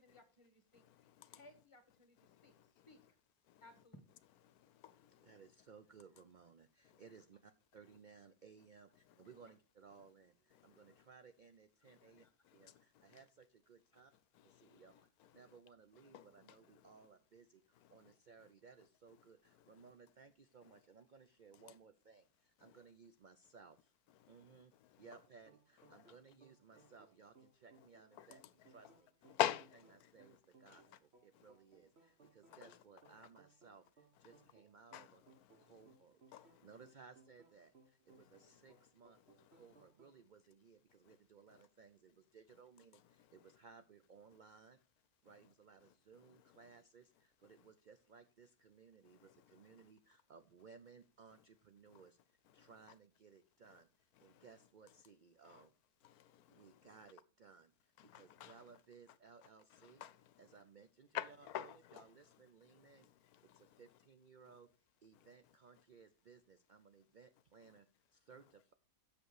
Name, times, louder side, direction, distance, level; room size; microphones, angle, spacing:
voice 1, 0.0-0.8 1.3-2.5 2.9-3.2 3.6-4.0 12.2-12.3 14.9-15.1, left 1 dB, 20° left, 1.4 m, -62 dB
voice 2, 0.7-1.5 2.2-3.1 3.4-3.8 4.4-5.5 6.8-7.0 9.0-9.3 10.0-10.1 10.5-11.1 11.8-13.2 14.3-15.6 15.9-17.1 17.7-18.5 19.2-19.9 20.6-20.8 21.5-21.8 22.6-22.8 24.1-25.2 25.8-26.2 26.7-26.9 27.7-30.4 30.7-31.0 31.3-31.5 32.2-33.3 34.2-34.5 34.9-36.0 36.3-36.8 38.1-38.9 39.1-39.9 41.0-41.2 41.5-41.7 42.9-43.6 45.2-45.5 45.8-46.8 47.4-47.7 49.0-49.9 51.9-52.1 52.4-52.8 53.6-53.8 54.1-54.7 55.4-55.7 56.0-57.1 58.0-58.7 59.1-60.6 61.1-63.8 64.5-64.6 65.1-65.8 67.6-67.8, left 11 dB, 80° left, 1.1 m, -50 dB
voice 3, 5.2-12.3 12.5-14.1 14.4-15.0 15.3-23.9 24.3-28.4 28.7-29.1 30.1-35.2 35.6-36.2 36.6-44.8 45.2-55.7 56.5-60.0 60.4-61.2 61.5-61.7 61.9-63.1 63.4-64.7 65.0-67.9 68.1-68.7, right 5 dB, 65° right, 0.4 m, -61 dB
sound 1, 25.1-40.2, right 4 dB, 45° right, 1.7 m, -68 dB
7.9 x 6.5 x 4.8 m
omnidirectional pair, 1.6 m